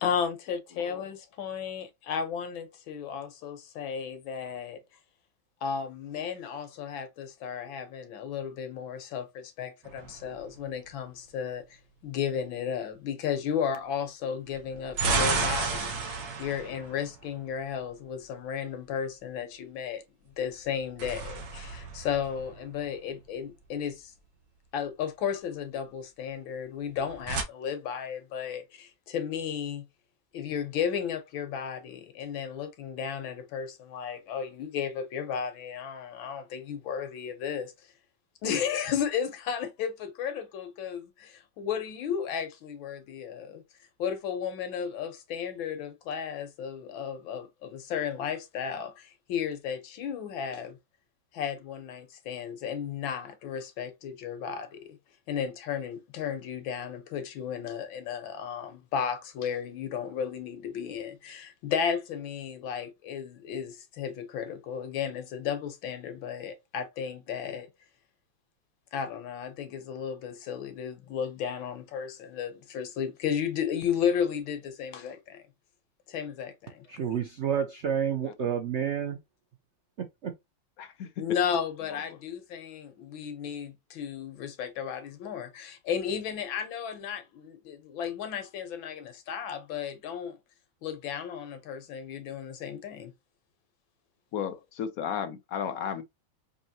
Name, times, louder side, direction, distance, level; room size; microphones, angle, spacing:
voice 1, 0.0-4.8 5.6-20.0 20.4-24.1 24.7-29.9 30.3-37.7 38.4-43.6 44.0-50.8 51.3-55.0 55.3-67.7 68.9-75.4 76.1-76.9 81.2-90.4 90.8-93.1, left 7 dB, 90° left, 1.7 m, -34 dB
voice 2, 0.7-1.1 78.2-78.5 80.8-81.1 81.9-82.2 94.3-96.0, left 8 dB, 60° left, 1.0 m, -35 dB
sound 1, 9.8-10.9 14.5-17.8 20.6-23.1 26.8-27.4, right 4 dB, 60° right, 1.4 m, -32 dB
voice 3, 76.9-79.2 80.2-80.3, right 8 dB, 90° right, 0.6 m, -29 dB
5.4 x 2.8 x 2.8 m
omnidirectional pair, 2.1 m